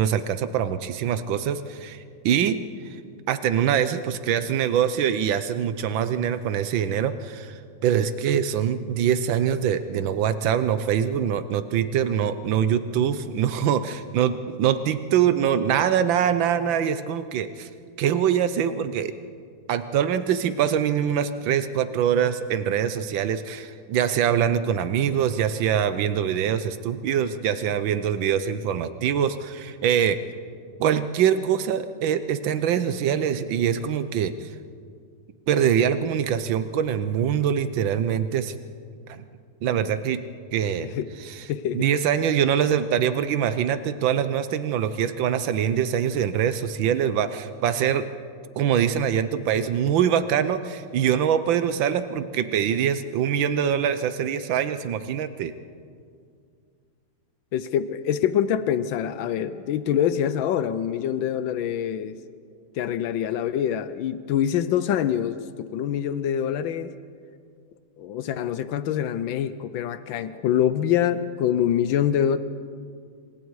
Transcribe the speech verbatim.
nos alcanza para muchísimas cosas y hasta en una de esas pues creas un negocio y haces mucho más dinero con ese dinero. Pero es que son diez años de, de no WhatsApp, no Facebook, no, no Twitter, no, no YouTube, no, no, no TikTok, no nada, nada, nada, nada. Y es como que, ¿qué voy a hacer? Porque actualmente sí paso mínimo unas tres cuatro horas en redes sociales, ya sea hablando con amigos, ya sea viendo videos estúpidos, ya sea viendo videos informativos. eh, cualquier cosa eh, está en redes sociales y es como que perdería la comunicación con el mundo literalmente. Así, la verdad que, que diez años yo no lo aceptaría porque imagínate todas las nuevas tecnologías que van a salir en diez años en redes sociales. Va, va a ser, como dicen allá en tu país, muy bacano y yo no voy a poder usarlas porque pedí diez un millón de dólares hace diez años, imagínate. Es que, es que ponte a pensar, a ver, y tú lo decías ahora, un millón de dólares te arreglaría la vida. Y tú dices dos años, tú con un millón de dólares, o sea, no sé cuántos serán en México, pero acá en Colombia, con un millón de dólares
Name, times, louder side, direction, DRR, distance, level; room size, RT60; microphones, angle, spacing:
voice 1, 0.0-2.6 2.8-3.0 3.3-17.7 18.0-19.1 19.7-30.2 30.8-34.5 35.5-38.6 39.1-39.2 39.6-40.2 40.5-40.9 41.2-41.5 41.7-48.0 48.6-55.5, right 9 dB, 85° right, 11 dB, 1.6 m, -24 dB
voice 2, 41.5-41.9 57.5-62.2 62.7-66.9 68.0-72.4, left 9 dB, 85° left, 13 dB, 1.5 m, -25 dB
27.5 x 25.0 x 4.8 m, 2.2 s
omnidirectional pair, 2.0 m